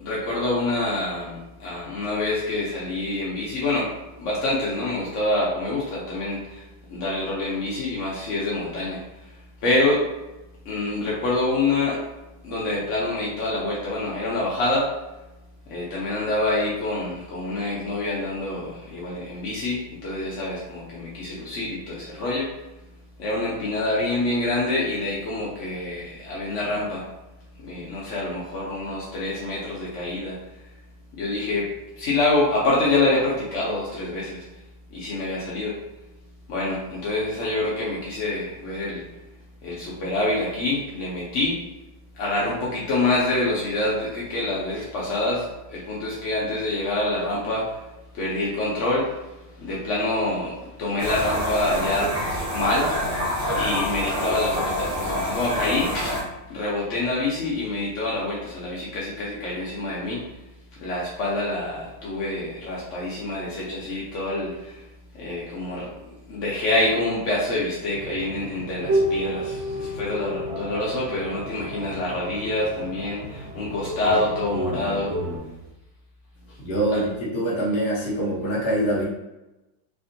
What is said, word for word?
Recuerdo una, una vez que salí en bici, bueno, bastantes, ¿no? Me gustaba, me gusta también dar el rol en bici, y más si es de montaña. Pero mmm, recuerdo una donde de plano me di toda la vuelta, bueno, era una bajada, eh, también andaba ahí con, con una exnovia andando igual en bici, entonces ya sabes, como que me quise lucir y todo ese rollo. Era una empinada bien, bien grande, y de ahí como que había una rampa. No sé, a lo mejor unos tres metros de caída. Yo dije, sí la hago, aparte ya la había practicado dos, tres veces y sí me había salido. Bueno, entonces esa yo creo que me quise ver el, el super hábil aquí, le metí, agarré un poquito más de velocidad que, que las veces pasadas. El punto es que antes de llegar a la rampa perdí el control, de plano tomé la rampa ya mal y me di toda la vuelta. Bueno, caí, reboté en la bici y me di toda la vuelta, o sea, la bici casi casi cayó encima de mí. La espalda la tuve raspadísima, deshecha así, todo el, eh, como dejé ahí como un pedazo de bistec ahí entre las piedras. Fue dolor, doloroso, pero no te imaginas, las rodillas también, un costado todo morado. Yo aquí tuve también así como una caída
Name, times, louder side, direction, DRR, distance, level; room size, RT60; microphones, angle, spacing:
voice 1, 0.0-3.9 4.2-6.6 6.9-9.0 9.6-10.0 10.7-12.0 12.4-14.9 15.7-22.5 23.2-27.0 27.6-30.4 31.2-31.7 32.0-34.5 34.9-35.7 36.5-39.0 39.6-41.6 42.2-47.7 48.1-49.1 49.6-52.9 53.5-56.2 56.5-60.2 60.8-64.8 65.2-65.9 66.3-75.1 76.9-77.0, left 2 dB, 85° left, -5 dB, 0.6 m, -26 dB
sound 1, 51.0-56.2, equal, 30° right, 1.3 m, -27 dB
sound 2, 67.9-75.4, equal, 75° right, 1.5 m, -31 dB
voice 2, 74.5-75.5 76.6-79.0, right 1 dB, 50° left, -5 dB, 0.7 m, -25 dB
3.5 x 2.5 x 2.6 m, 0.99 s
omnidirectional pair, 2.1 m